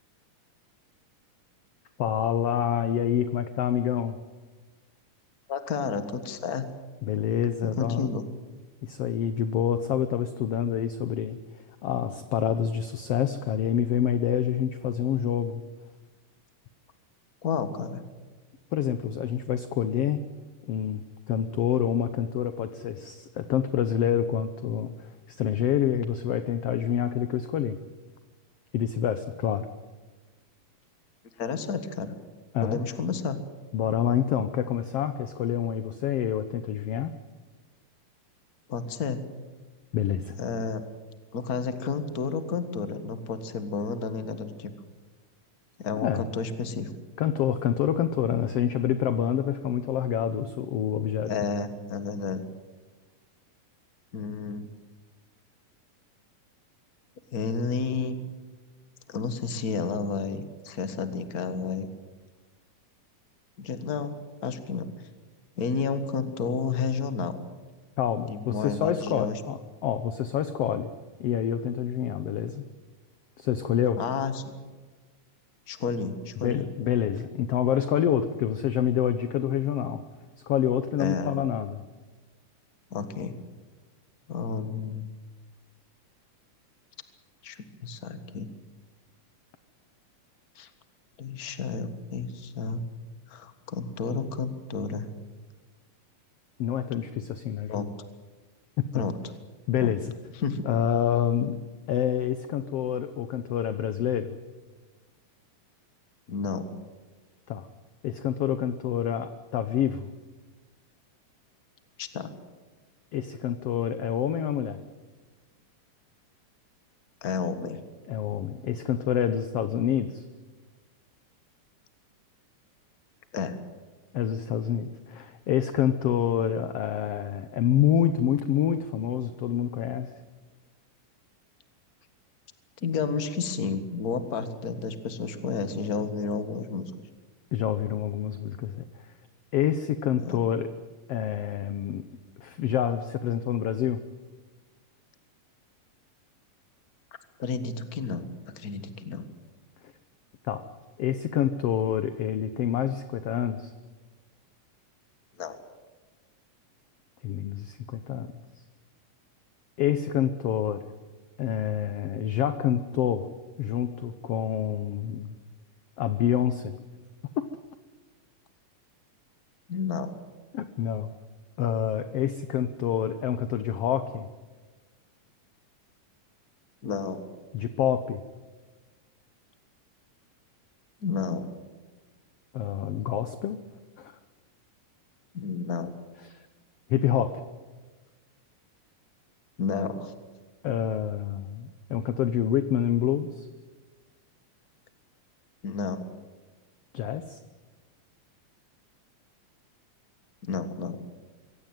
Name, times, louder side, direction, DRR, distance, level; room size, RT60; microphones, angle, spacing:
voice 1, 2.0-4.2 7.0-8.1 8.8-11.4 11.8-15.6 18.7-20.2 20.6-27.8 28.7-29.7 32.5-32.8 33.7-37.1 39.9-40.3 46.0-46.2 47.2-51.3 68.0-70.9 71.2-72.7 73.4-74.0 76.4-80.0 80.4-81.8 96.6-97.9 98.8-99.0 99.7-100.1 100.6-101.6 101.9-104.4 107.5-107.7 108.0-110.1 113.1-114.8 118.1-120.2 124.1-130.1 137.5-138.8 139.5-140.7 141.1-142.0 142.4-144.0 150.4-150.6 151.0-153.7 157.2-158.3 159.8-160.8 161.4-163.3 163.6-165.3 166.0-166.8 167.4-167.5 170.5-171.1 171.6-174.3 177.5-178.2 182.5-183.6 184.0-184.2 186.9-187.4 190.6-193.5 196.9-197.4, left 9 dB, 75° left, 11 dB, 1.4 m, -27 dB
voice 2, 5.5-6.6 7.6-8.2 17.4-18.0 31.4-32.1 32.6-33.4 38.7-39.2 40.4-40.8 41.3-44.7 45.8-46.9 51.3-52.4 54.1-54.7 57.3-58.2 59.1-61.9 63.6-64.2 64.4-64.9 65.6-67.4 68.3-69.4 74.0-74.4 75.7-76.6 81.0-81.4 82.9-83.3 84.3-85.1 87.4-88.5 90.5-90.7 91.2-92.8 93.3-95.1 97.7-97.9 98.9-99.2 99.8-99.9 100.3-100.7 106.3-106.7 112.0-112.3 117.2-117.8 123.3-123.6 132.8-136.9 140.2-140.4 147.4-148.3 148.5-149.3 155.4-155.6 169.7-170.1 176.8-177.3 181.0-181.5 185.3-185.9 189.6-190.1 195.6-196.0 200.4-201.0, left 5 dB, 40° left, 10 dB, 1.4 m, -31 dB
24.0 x 17.0 x 9.1 m, 1.3 s
omnidirectional pair, 3.9 m